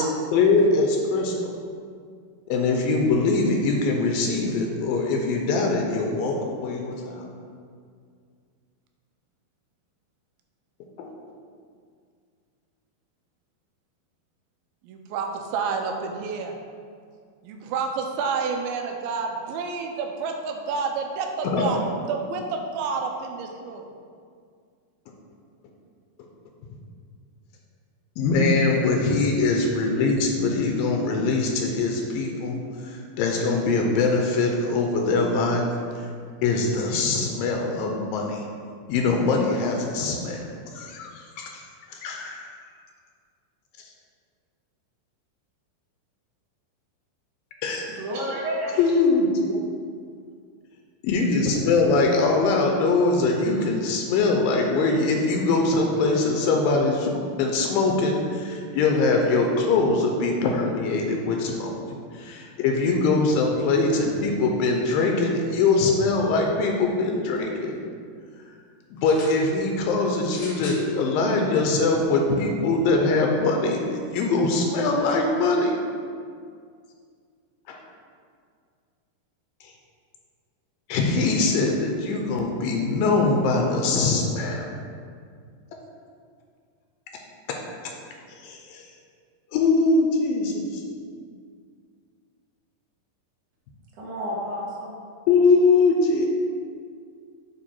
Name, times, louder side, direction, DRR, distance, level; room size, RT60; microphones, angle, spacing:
voice 1, 0.3-1.5 2.5-7.3 11.0-11.1 21.4-21.7 28.2-35.7 36.0-36.1 36.4-38.4 38.9-40.5 40.7-41.6 41.9-42.5 47.6-48.0 48.8-49.6 51.0-57.1 57.4-61.8 62.1-67.8 68.9-75.7 77.7-77.8 79.6-79.7 80.9-84.7 87.5-87.6 87.8-87.9 88.4-88.9 89.5-90.8 95.3-96.3, left 3 dB, 85° left, 1 dB, 2.3 m, -22 dB
voice 2, 14.8-16.6 17.4-21.8 22.1-23.9, right 5 dB, 90° right, 3 dB, 2.5 m, -29 dB
voice 3, 47.6-48.8 93.9-95.0, equal, 60° right, -4 dB, 1.7 m, -31 dB
Gun loading, 69.0-69.4 70.3-70.9 71.8-71.9, left 2 dB, 55° left, 1.4 m, -40 dB
8.8 x 3.8 x 4.4 m, 2.2 s
omnidirectional pair, 4.2 m